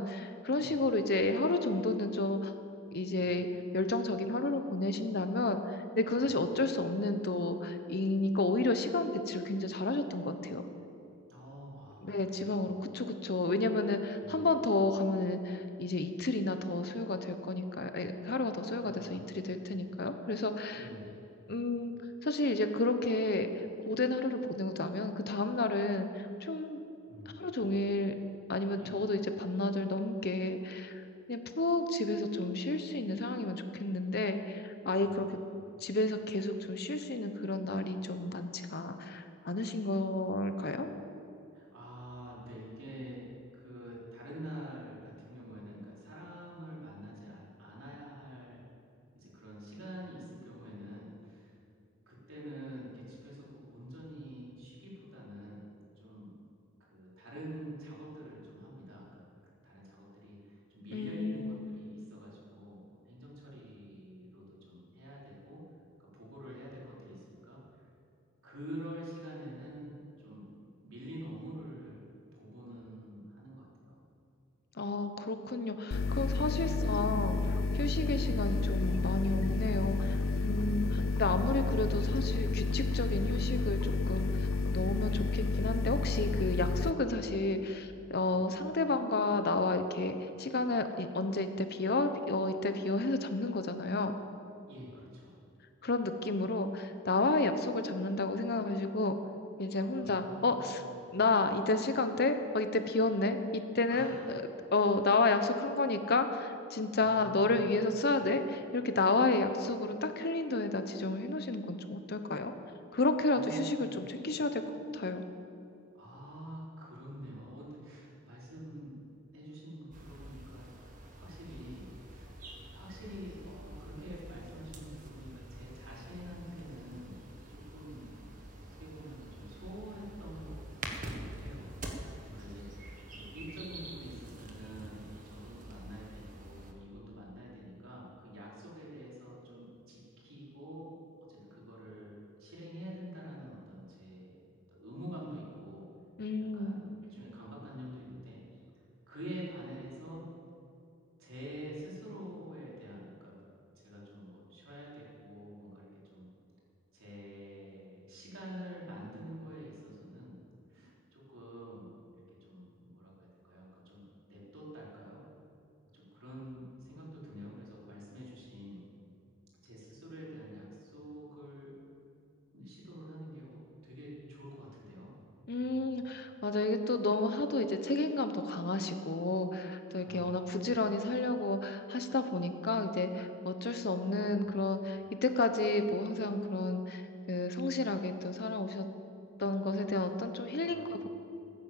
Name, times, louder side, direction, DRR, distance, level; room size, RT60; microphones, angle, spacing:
voice 1, 0.0-2.5 2.9-3.5 3.7-10.7 12.0-20.8 21.5-21.9 22.2-26.8 27.3-28.1 28.5-31.0 31.3-35.4 35.8-40.9 60.9-61.7 74.8-80.2 80.4-94.2 95.8-99.2 99.6-100.8 101.1-104.4 104.7-112.5 112.9-114.6 114.9-115.2 146.2-146.8 175.5-187.0 187.3-188.9 189.4-191.1, left 2 dB, 50° left, 9 dB, 0.9 m, -31 dB
voice 2, 11.3-12.4 14.2-14.4 18.8-19.3 20.7-21.2 27.1-27.5 28.8-29.0 35.0-35.4 41.5-43.2 43.5-48.6 49.1-51.6 52.1-55.7 56.0-56.4 56.8-59.2 59.6-65.6 66.1-67.6 68.4-70.6 70.8-72.0 72.3-74.0 81.1-81.3 81.6-81.7 85.1-85.4 88.3-88.4 94.7-95.3 100.0-100.9 103.9-104.4 105.1-105.2 107.0-107.9 113.3-114.1 115.9-119.0 119.3-120.6 121.2-122.3 122.7-127.2 127.5-128.1 128.6-130.5 130.9-131.7 132.2-141.0 141.3-144.4 144.7-145.9 146.4-148.4 149.1-150.2 151.2-153.4 153.8-156.3 156.9-160.4 160.7-165.3 165.9-168.8 169.6-171.8 172.5-175.1 175.5-175.9 180.0-180.4 184.4-184.6 190.6-191.0, equal, 75° right, -5 dB, 4.5 m, -47 dB
sound 1, 75.9-86.9, left 3 dB, 65° left, 0.5 m, -31 dB
sound 2, 119.9-136.7, right 1 dB, 40° right, 1.5 m, -47 dB
15.5 x 9.7 x 7.3 m, 2.6 s
head